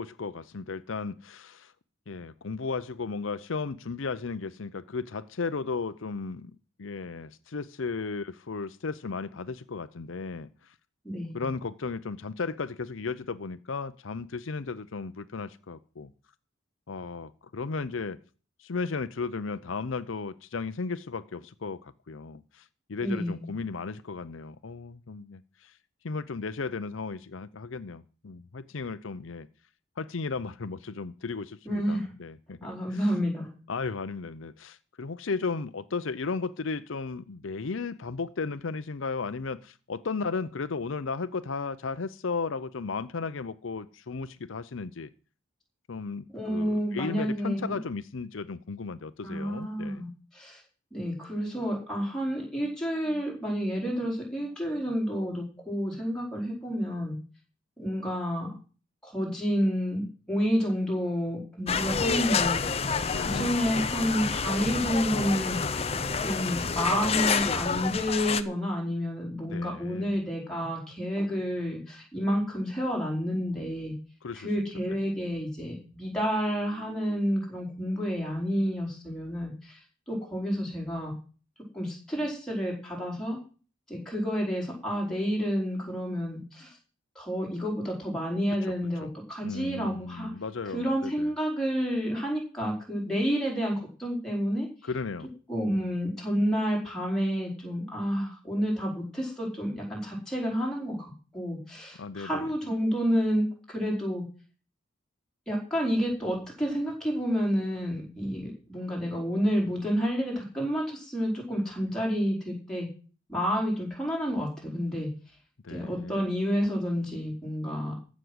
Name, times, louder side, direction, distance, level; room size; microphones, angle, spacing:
voice 1, 0.0-1.7 2.1-6.5 6.8-10.7 11.3-16.1 16.9-18.2 18.6-25.7 26.0-29.5 30.0-32.6 32.9-33.0 33.7-45.1 45.9-50.0 63.1-63.6 69.4-70.2 74.2-74.5 89.0-89.1 89.4-91.3 94.8-95.3 95.7-96.0 102.0-102.5 115.6-116.3, left 4 dB, 75° left, 0.6 m, -35 dB
voice 2, 11.0-11.4 23.0-23.5 31.6-32.1 32.6-33.5 46.3-47.8 49.2-50.1 50.3-50.6 50.9-57.1 57.8-58.5 59.0-62.6 63.1-65.6 66.2-73.9 74.3-79.8 80.1-81.1 81.7-83.4 83.9-86.7 87.1-90.3 90.7-94.7 95.5-104.2 105.5-112.9 113.3-115.1 115.7-117.9, equal, 5° left, 4.5 m, -29 dB
sound 1, 61.7-68.4, left 5 dB, 30° left, 0.7 m, -28 dB
15.0 x 6.3 x 8.0 m
head